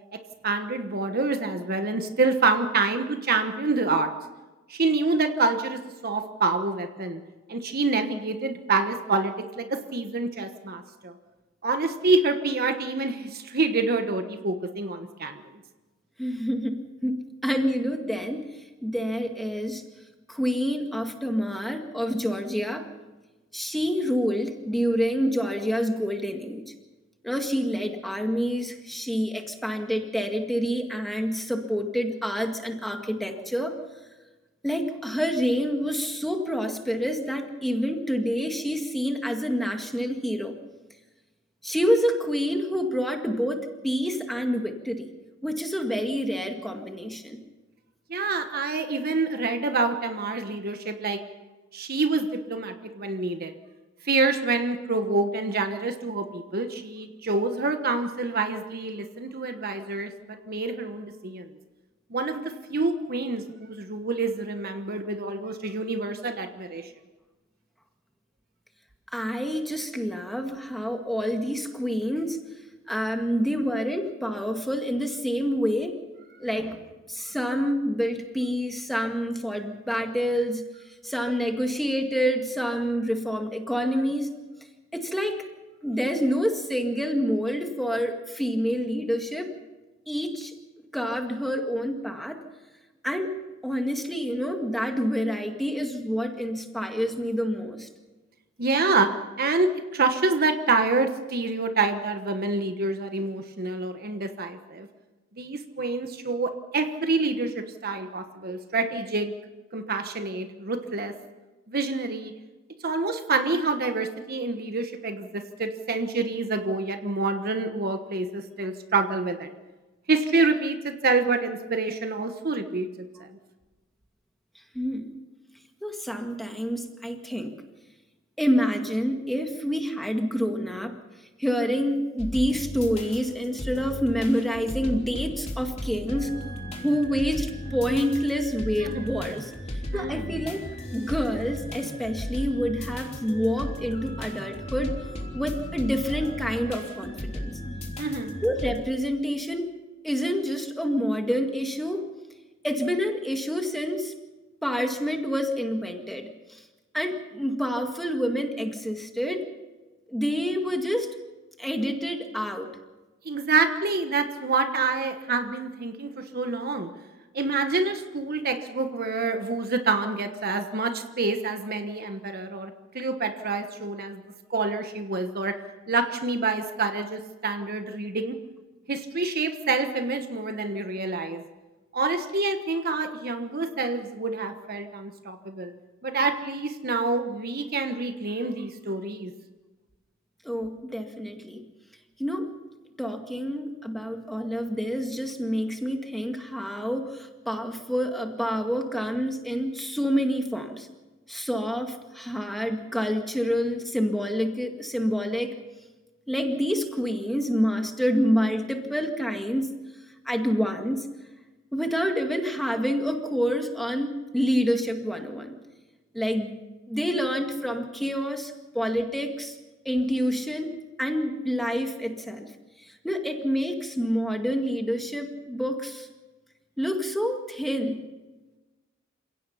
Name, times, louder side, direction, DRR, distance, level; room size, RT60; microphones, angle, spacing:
voice 1, 0.4-4.1 4.7-7.2 7.5-11.2 11.6-15.4 48.1-51.2 51.7-53.5 54.0-61.5 62.1-66.9 98.6-104.9 105.4-109.3 109.7-111.1 111.7-112.3 112.8-119.5 120.1-122.9 123.2-123.3 138.8-139.0 139.9-140.3 148.0-148.4 163.2-166.9 167.3-174.2 174.5-175.5 175.9-178.4 178.9-181.4 181.9-185.7 186.0-189.3, right 3 dB, 50° right, 7 dB, 1.3 m, -27 dB
voice 2, 16.2-18.4 18.8-19.8 20.3-22.9 23.5-26.6 27.2-33.8 34.6-40.5 41.6-45.1 45.4-47.4 69.1-72.4 72.9-76.0 76.4-76.8 77.1-80.6 81.0-84.3 84.9-85.4 85.8-89.5 90.1-90.5 90.9-92.4 93.0-97.9 124.7-125.1 125.8-127.5 128.4-131.0 131.4-136.4 136.8-139.5 139.9-140.6 140.9-144.9 145.3-147.6 148.4-149.7 150.0-152.1 152.6-154.1 154.6-156.6 156.9-159.5 160.1-161.2 161.6-162.7 190.4-191.6 192.2-192.5 193.0-200.9 201.3-205.5 206.3-209.8 210.3-211.1 211.7-215.5 216.1-216.5 216.9-219.6 219.9-220.7 221.0-222.5 223.0-226.1 226.8-228.0, equal, ahead, 4 dB, 2.0 m, -27 dB
sound 1, 132.2-148.8, equal, 35° left, 3.3 m, -35 dB
28.5 x 17.0 x 5.7 m, 1.2 s
head